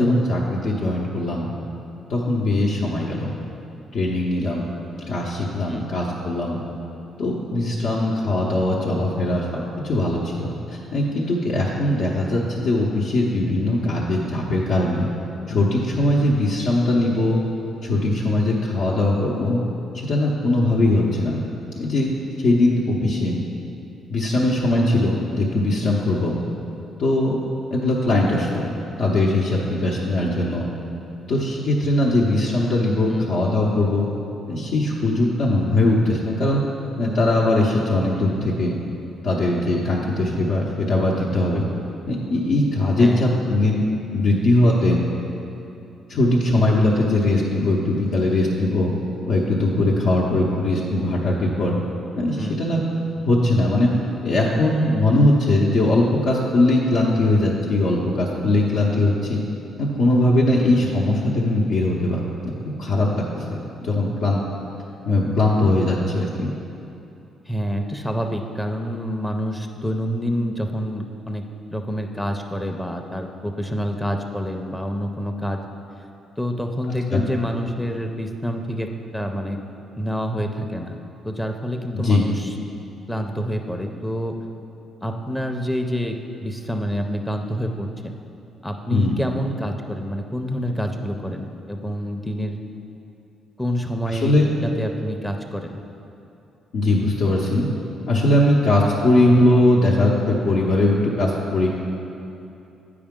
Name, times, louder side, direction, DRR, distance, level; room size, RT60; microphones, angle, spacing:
voice 1, 0.0-1.6 2.1-3.3 3.9-4.7 5.1-6.6 7.2-10.5 10.9-15.1 15.5-17.4 17.8-19.6 19.9-21.4 21.8-22.1 22.4-23.4 24.1-26.4 27.0-27.4 27.7-28.6 29.0-30.7 31.3-34.1 34.5-36.6 37.0-38.8 39.2-41.6 42.1-43.8 44.1-45.0 46.1-48.9 49.3-51.8 52.2-52.8 53.3-53.9 54.2-59.4 59.8-62.2 62.8-64.4 65.0-66.5 77.1-77.2 81.9-82.3 88.9-89.1 94.1-94.5 96.7-97.7 98.1-101.7, left 1 dB, 70° left, -5 dB, 0.8 m, -20 dB
voice 2, 43.0-43.3 52.4-52.6 67.5-71.4 71.7-75.6 76.4-79.6 80.0-81.0 81.2-82.5 83.1-84.5 85.0-88.2 88.6-92.6 93.6-94.4 94.6-95.8, equal, 5° left, 4 dB, 0.5 m, -27 dB
8.6 x 4.7 x 3.7 m, 2.8 s
cardioid pair, 90°, 0 cm